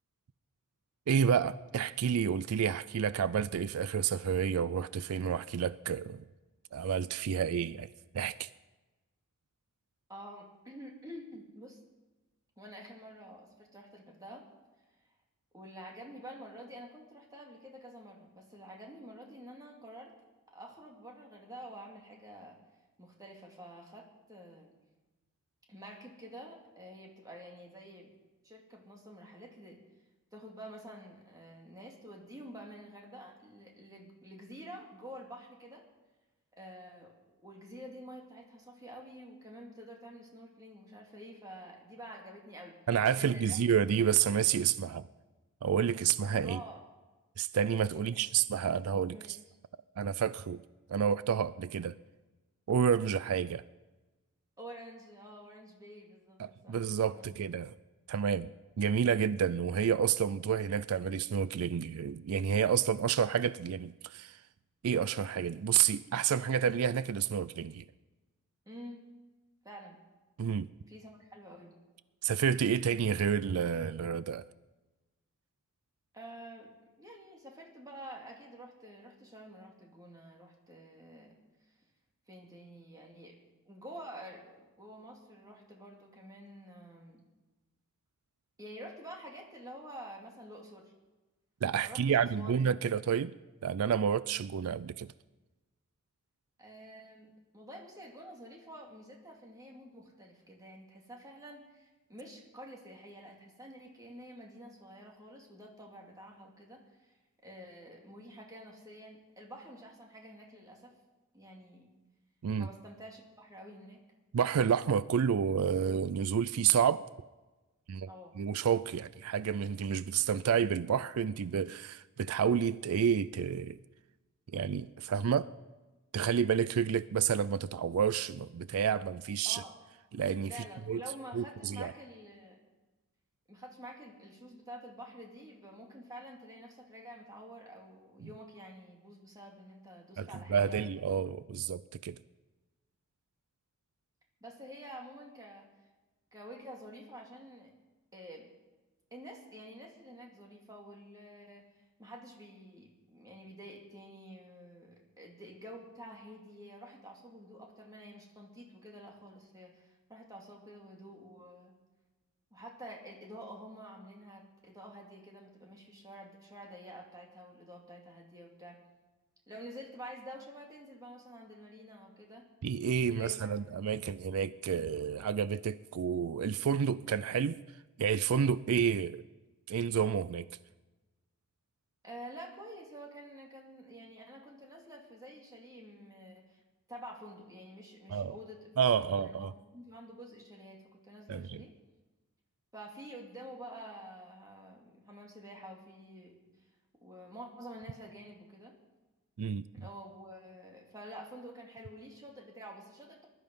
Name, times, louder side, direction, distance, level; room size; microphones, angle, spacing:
voice 1, 1.1-6.2 6.7-7.9 8.1-8.5 42.9-45.1 45.6-46.6 47.4-49.4 50.0-50.6 50.9-51.9 52.7-53.6 56.4-57.7 58.1-58.5 58.8-64.4 64.8-67.8 70.4-70.7 72.2-74.4 91.6-93.3 93.6-95.1 112.4-112.7 114.3-117.0 117.9-118.1 118.4-123.8 124.5-125.5 126.1-129.6 130.1-130.5 130.9-131.0 131.3-131.9 138.2-138.3 140.2-142.2 172.6-177.6 178.0-179.2 179.7-180.5 188.1-188.3 188.8-189.5 191.3-191.6 199.4-199.7, right 8 dB, 85° right, 0.4 m, -30 dB
voice 2, 10.1-11.8 12.6-14.5 15.5-20.1 20.5-22.6 23.0-24.8 25.7-28.1 28.4-29.8 30.3-35.9 36.6-37.1 37.4-42.8 43.1-43.6 46.4-46.8 48.0-48.1 49.1-49.5 54.6-56.8 57.1-57.4 68.7-69.1 69.6-70.0 70.9-71.8 76.1-76.7 77.0-81.4 82.3-83.4 83.7-87.2 88.6-90.9 91.8-93.2 96.6-107.1 107.4-110.9 111.3-111.9 112.5-114.1 118.1-118.4 129.4-129.8 130.5-132.6 133.5-140.9 144.4-145.7 146.3-147.7 148.1-148.5 149.1-151.7 152.0-161.8 162.5-168.8 169.5-172.5 173.1-173.6 182.0-186.6 186.9-188.7 189.2-191.7 192.7-196.6 197.0-198.8 199.7-203.3, equal, 15° right, 2.4 m, -49 dB
20.0 x 12.0 x 5.4 m
head